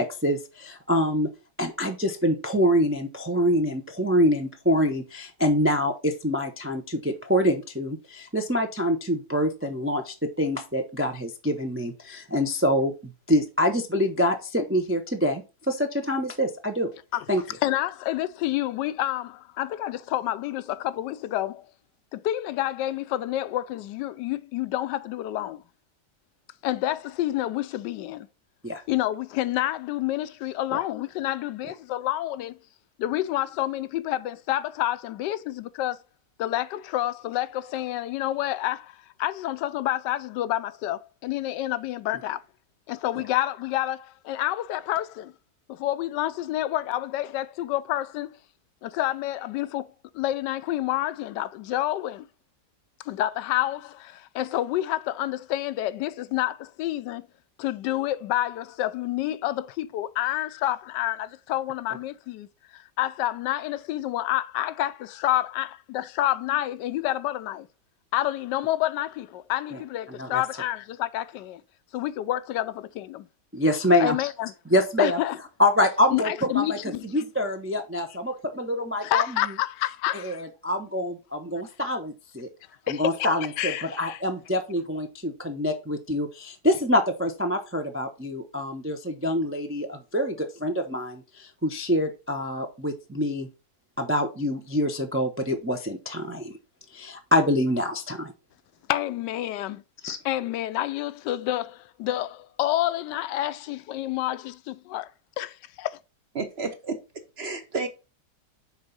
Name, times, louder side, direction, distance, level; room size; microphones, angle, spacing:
voice 1, 0.0-1.3 1.6-16.9 17.3-17.4 28.6-28.8 30.7-30.8 69.7-69.8 70.2-70.4 73.5-74.2 74.7-75.2 75.6-79.4 80.1-82.5 82.9-93.5 94.0-96.6 96.9-98.3 100.0-100.2, left 1 dB, 20° right, 0.4 m, -26 dB
voice 2, 17.6-21.7 22.1-25.6 26.6-28.3 28.9-32.5 33.0-36.0 36.4-42.4 42.9-45.3 45.7-48.4 48.8-49.9 50.1-52.3 53.0-57.3 57.6-62.5 62.7-67.7 68.1-71.6 71.9-73.3 74.0-74.5 75.0-75.4 76.1-77.0 79.0-80.4 82.9-83.3 83.6-84.2 98.9-99.8 100.2-105.1 105.4-106.0, left 14 dB, 85° left, 1.2 m, -28 dB
voice 3, 106.3-107.9, right 3 dB, 45° right, 0.9 m, -32 dB
6.2 x 4.1 x 5.4 m
omnidirectional pair, 1.8 m